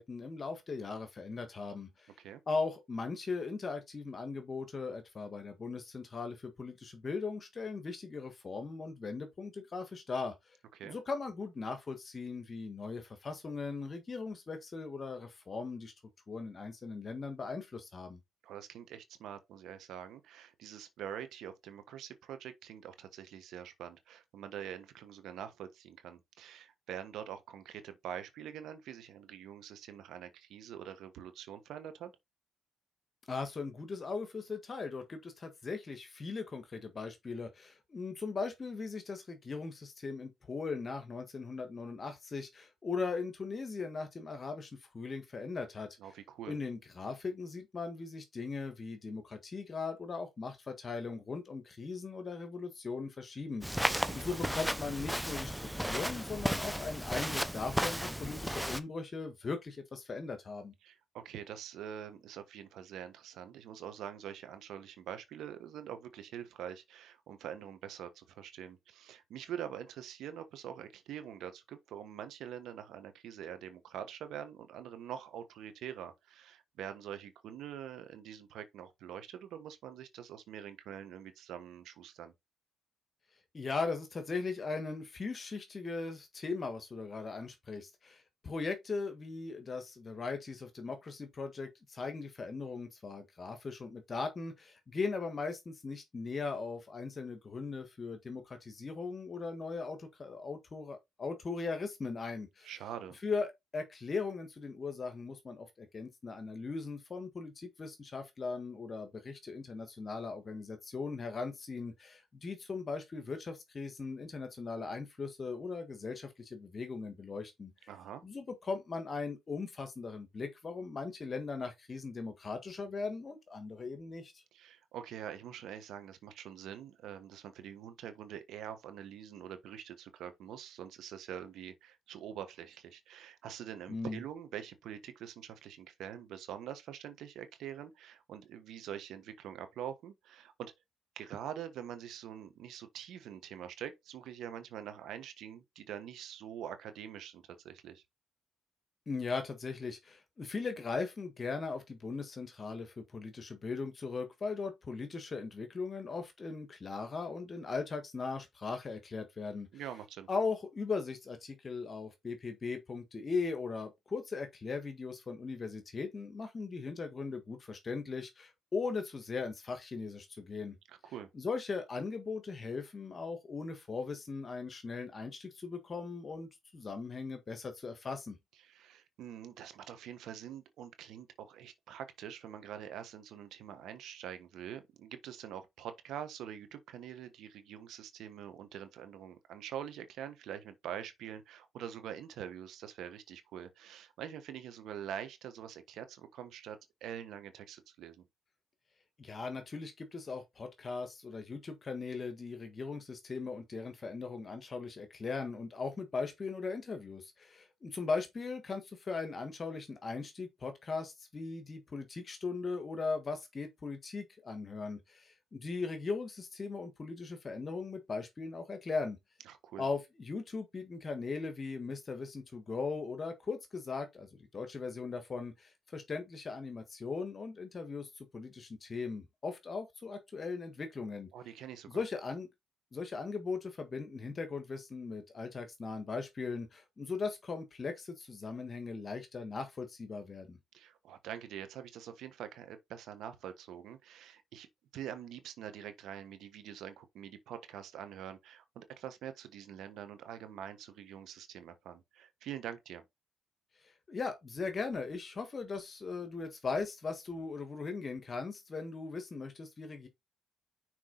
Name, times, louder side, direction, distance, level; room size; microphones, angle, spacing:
voice 1, 0.0-2.1 2.5-10.5 10.8-15.9 16.3-18.2 33.3-45.9 46.5-55.5 55.9-60.7 83.5-102.7 103.2-117.9 118.2-124.4 133.9-134.2 149.1-159.7 160.3-170.8 171.3-178.4 199.2-219.2 219.8-231.3 231.8-232.5 232.9-240.6 253.8-260.1, left 4 dB, 40° left, 1.5 m, -39 dB
voice 2, 18.4-32.1 46.0-46.6 53.9-54.4 60.8-82.3 102.6-103.2 117.9-118.2 124.5-140.7 141.1-148.0 159.7-160.3 170.9-171.3 178.6-198.2 219.5-219.9 231.3-232.0 240.7-244.7 244.9-253.0, right 9 dB, 80° right, 1.2 m, -45 dB
Walk footsteps, 53.6-58.8, equal, ahead, 0.7 m, -34 dB
6.0 x 4.5 x 4.0 m
cardioid pair, 90°, 0 cm